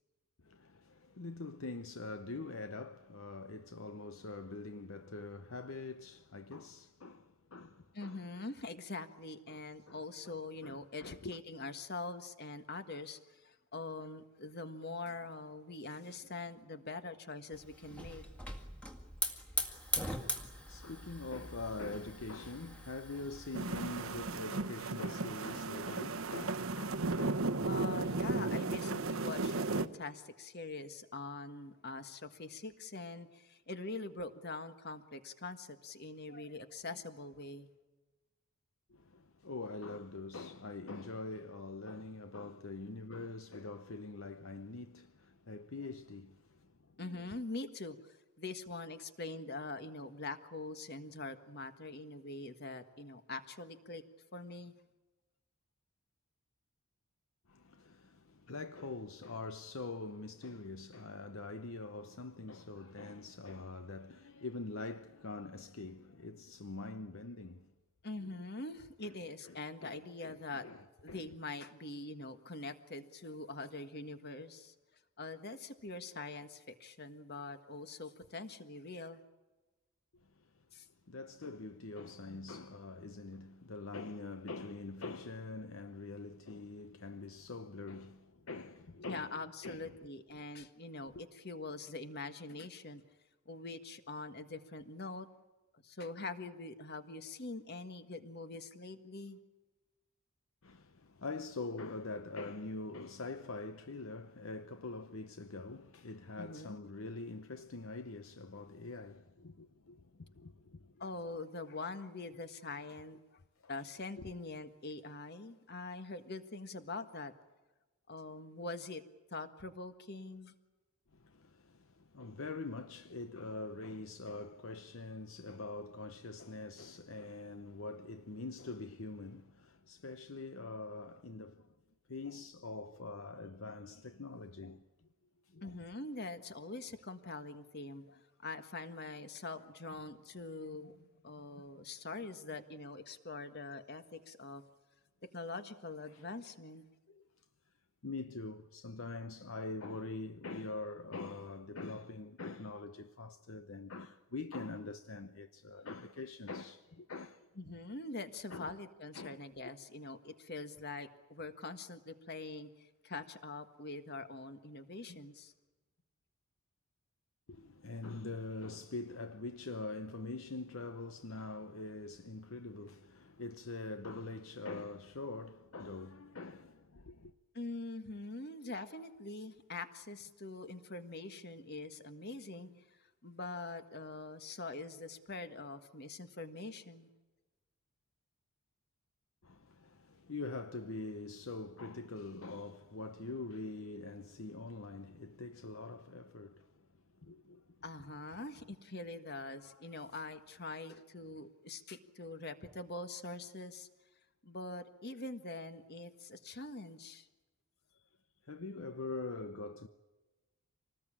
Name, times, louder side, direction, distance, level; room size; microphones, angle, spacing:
voice 1, 0.4-8.2 9.5-10.4 10.6-11.4 20.2-20.4 20.7-27.4 38.9-47.0 57.5-67.7 68.2-68.3 69.0-69.1 69.4-70.8 71.1-71.3 80.4-80.5 81.1-90.0 100.6-111.0 114.2-114.3 121.1-131.7 132.1-134.8 135.5-135.8 137.2-137.3 138.1-138.2 140.8-140.9 146.1-146.2 147.1-147.3 148.0-157.5 158.5-158.7 159.1-159.4 167.5-177.3 189.4-196.9 197.2-197.6 199.6-199.8 208.4-209.9, left 3 dB, 65° left, 0.8 m, -44 dB
voice 2, 7.9-18.2 27.6-37.7 47.0-54.0 54.3-54.7 68.0-70.6 71.0-74.7 75.2-79.2 80.7-80.9 89.1-93.0 93.4-95.3 95.7-99.4 106.4-106.8 111.0-113.4 113.7-117.3 118.1-119.0 119.3-120.5 135.6-138.0 138.4-144.6 145.3-146.8 157.5-165.5 177.5-182.9 183.2-187.1 197.8-203.9 204.4-207.3, left 3 dB, 45° left, 1.6 m, -44 dB
Hiss / Fire, 17.5-24.4, equal, 5° left, 1.9 m, -41 dB
sound 1, 23.5-29.9, right 3 dB, 70° right, 1.0 m, -35 dB
26.5 x 19.5 x 8.7 m
head